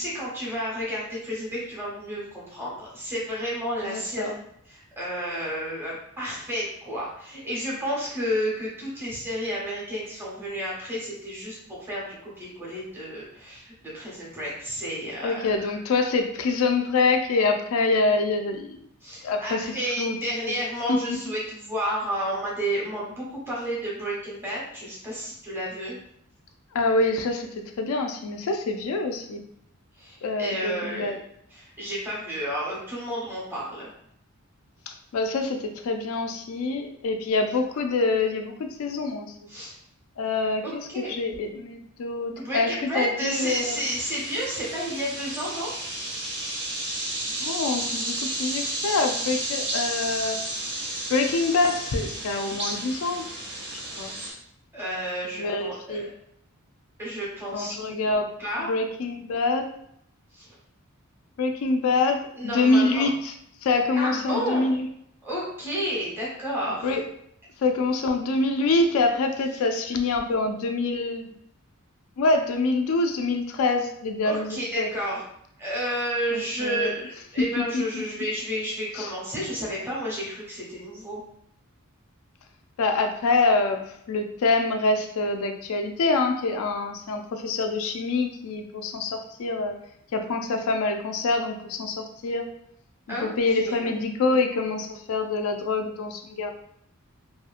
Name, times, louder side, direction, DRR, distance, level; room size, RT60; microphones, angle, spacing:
voice 1, 0.0-4.3 4.6-15.5 19.0-26.0 30.0-31.2 31.5-33.9 39.5-39.7 40.6-41.1 42.4-45.7 54.7-56.1 57.0-57.8 58.4-58.7 60.3-60.5 62.4-63.1 63.9-64.7 65.2-66.9 74.2-75.2 75.6-81.2 93.1-93.3 93.6-93.8, equal, 10° right, -6 dB, 1.0 m, -31 dB
voice 2, 3.8-4.4 15.2-18.8 19.2-20.2 20.9-21.0 26.7-29.4 30.2-31.2 34.9-39.4 40.2-43.8 47.3-50.4 51.1-53.3 54.0-54.1 55.4-56.1 57.5-58.3 58.6-59.7 61.4-63.3 63.6-64.9 66.8-67.0 67.6-71.3 72.2-74.9 76.3-76.9 77.7-78.0 78.9-79.1 82.8-89.8 90.1-92.5 93.1-96.5, left 3 dB, 75° left, 5 dB, 0.4 m, -25 dB
sound 1, 43.3-54.3, right 1 dB, 55° right, 1.1 m, -32 dB
2.7 x 2.7 x 2.4 m, 0.71 s
head